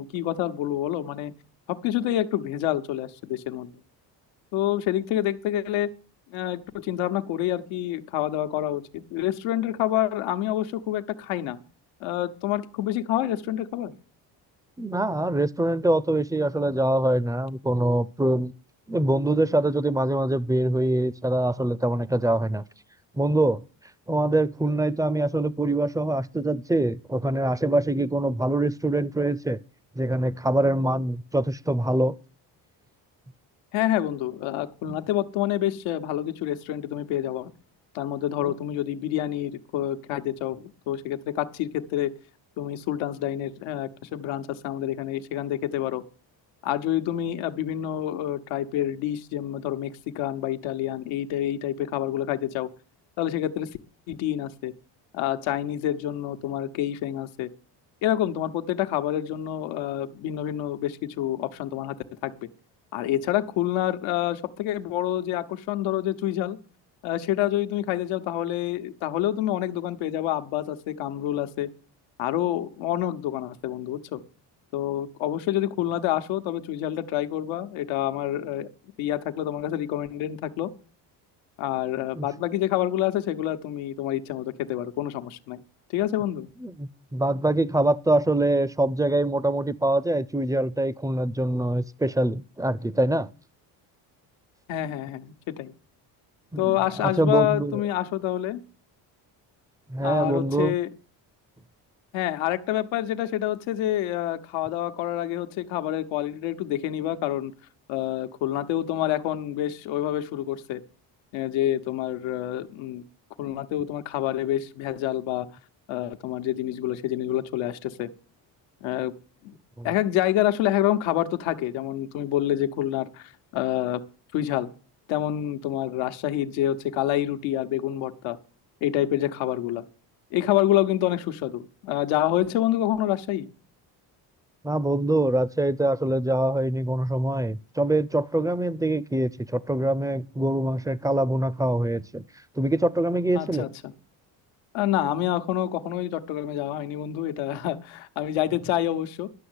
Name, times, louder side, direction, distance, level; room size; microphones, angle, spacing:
voice 1, 0.0-1.3 1.7-3.7 4.5-5.9 6.3-11.6 12.0-13.9 33.7-37.5 37.9-42.1 42.6-46.0 46.6-52.7 53.2-53.7 54.1-54.7 55.1-57.5 58.0-62.0 62.2-62.5 62.9-66.6 67.0-71.7 72.2-74.2 74.7-78.7 79.0-80.7 81.6-85.6 85.9-86.5 94.7-95.7 96.6-98.6 100.0-100.9 102.1-107.5 107.9-110.8 111.3-113.0 113.4-115.5 115.9-118.1 118.8-119.1 119.4-119.6 119.8-124.0 124.3-124.7 125.1-128.4 128.8-129.8 130.3-133.5 143.3-143.7 144.7-149.3, left 12 dB, 90° left, 1.1 m, -27 dB
voice 2, 14.8-18.5 18.9-22.6 23.1-23.6 24.1-29.6 30.0-32.2 34.9-35.0 38.4-38.5 82.1-82.2 86.6-93.3 96.5-97.8 99.9-100.8 119.8-119.9 134.6-142.2 142.6-143.7, right 1 dB, 10° right, 0.5 m, -24 dB
11.5 x 6.5 x 8.0 m
supercardioid pair, 75°, 45 cm